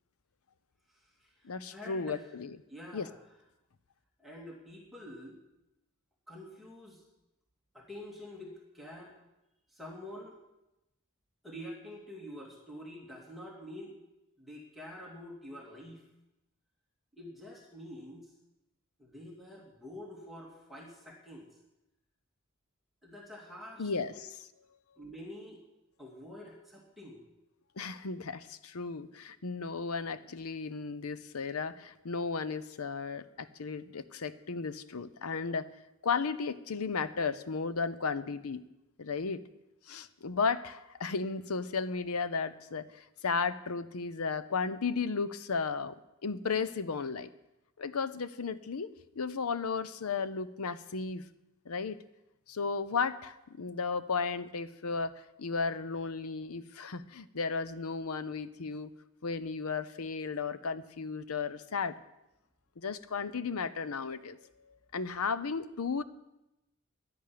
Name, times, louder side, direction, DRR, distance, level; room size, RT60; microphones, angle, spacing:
voice 1, 0.9-2.2 2.7-3.2 4.2-5.4 6.3-7.0 7.7-9.2 9.7-10.4 11.4-13.9 14.4-16.0 17.1-18.3 19.0-21.5 23.0-23.9 25.0-25.6 26.0-27.3, left 1 dB, ahead, -3 dB, 2.4 m, -47 dB
voice 2, 1.4-2.6 2.9-3.1 23.8-24.1 27.8-35.7 36.0-38.7 39.0-39.4 39.9-45.9 46.2-47.3 47.8-48.9 49.2-51.2 51.7-52.0 52.5-58.9 59.2-62.0 62.8-64.4 64.9-66.0, left 5 dB, 85° left, 15 dB, 0.7 m, -34 dB
11.0 x 10.5 x 8.5 m, 0.93 s
head